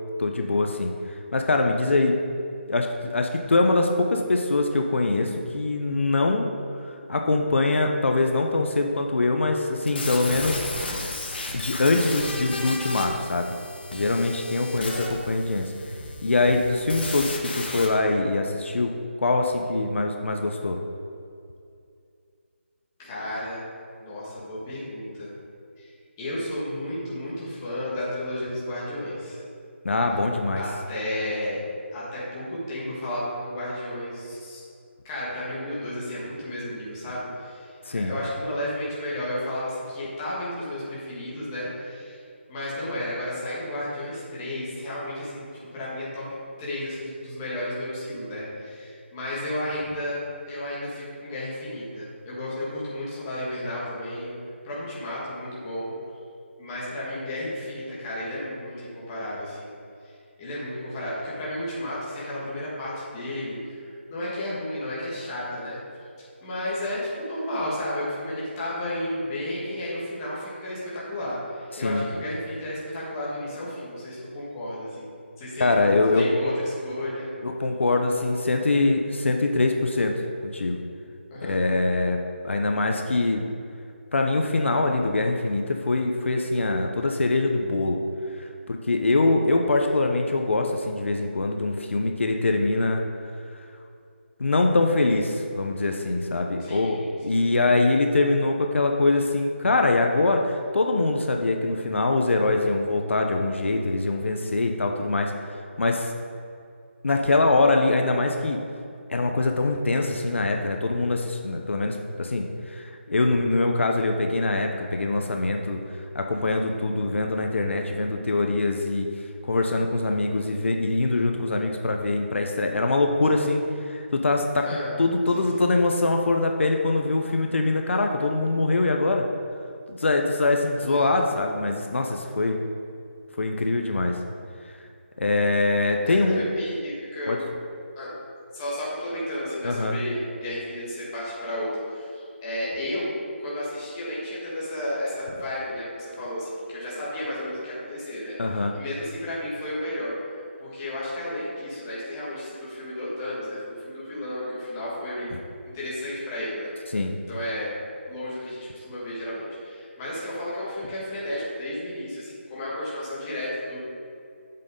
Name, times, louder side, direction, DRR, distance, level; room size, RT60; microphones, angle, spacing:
voice 1, 0.2-2.2 2.7-6.5 6.8-11.0 11.5-13.5 13.9-15.7 16.2-18.9 19.2-20.8 29.8-30.6 37.9-38.1 71.8-72.0 75.6-76.3 77.4-80.2 80.5-80.8 81.4-83.4 84.1-88.0 88.3-93.0 94.4-106.1 107.0-108.6 109.1-115.8 116.1-119.1 119.5-124.7 125.0-129.3 129.9-132.6 133.4-134.2 134.6-134.8 135.2-136.4 137.3-137.4 139.6-140.0 148.4-148.7 156.9-157.1, left 2 dB, 70° left, 3 dB, 0.8 m, -23 dB
sound 1, 9.9-17.9, left 2 dB, 50° left, 1.5 m, -34 dB
voice 2, 14.7-15.1 23.0-23.6 24.0-25.3 25.8-29.4 30.6-31.6 31.9-34.6 35.0-42.2 42.5-46.3 46.6-54.3 54.6-55.9 56.6-59.7 60.0-65.8 66.4-75.1 75.4-75.7 76.1-77.3 81.3-81.6 96.6-97.4 124.6-125.0 125.3-125.4 130.9-131.1 136.0-137.5 137.9-138.1 138.5-143.1 143.4-155.3 155.7-156.7 157.3-157.7 158.1-163.8, left 1 dB, 15° left, -8 dB, 1.7 m, -32 dB
7.7 x 7.5 x 3.8 m, 2.4 s
figure-of-eight pair, 170°, 7 cm